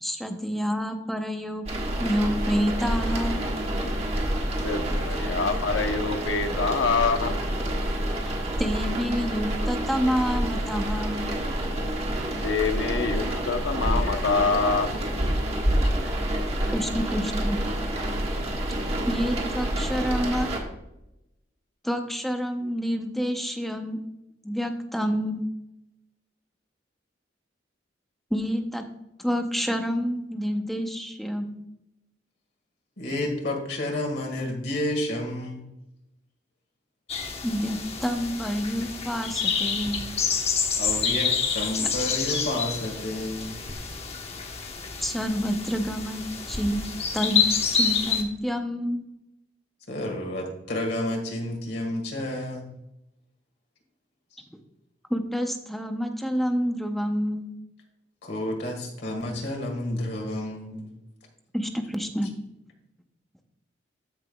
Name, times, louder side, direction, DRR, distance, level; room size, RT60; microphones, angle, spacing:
voice 1, 0.0-1.6 2.0-3.4 8.6-11.2 16.7-17.6 19.1-20.5 21.8-24.0 24.4-25.4 28.3-28.9 29.2-31.5 37.4-40.2 45.0-46.8 47.1-47.4 47.7-49.0 55.1-57.5 61.5-62.3, equal, ahead, 5 dB, 0.7 m, -28 dB
sound 1, 1.7-20.6, right 1 dB, 30° right, 1.5 m, -28 dB
voice 2, 4.6-7.4 12.4-15.0 16.0-16.1 16.7-16.8, left 4 dB, 80° left, 7 dB, 0.9 m, -26 dB
voice 3, 33.0-35.6 40.8-43.6 49.9-52.7 58.2-60.9, left 1 dB, 60° left, 1 dB, 1.8 m, -30 dB
sound 2, 37.1-48.2, left 6 dB, 30° left, 1.0 m, -28 dB
14.0 x 5.7 x 2.3 m, 0.89 s
head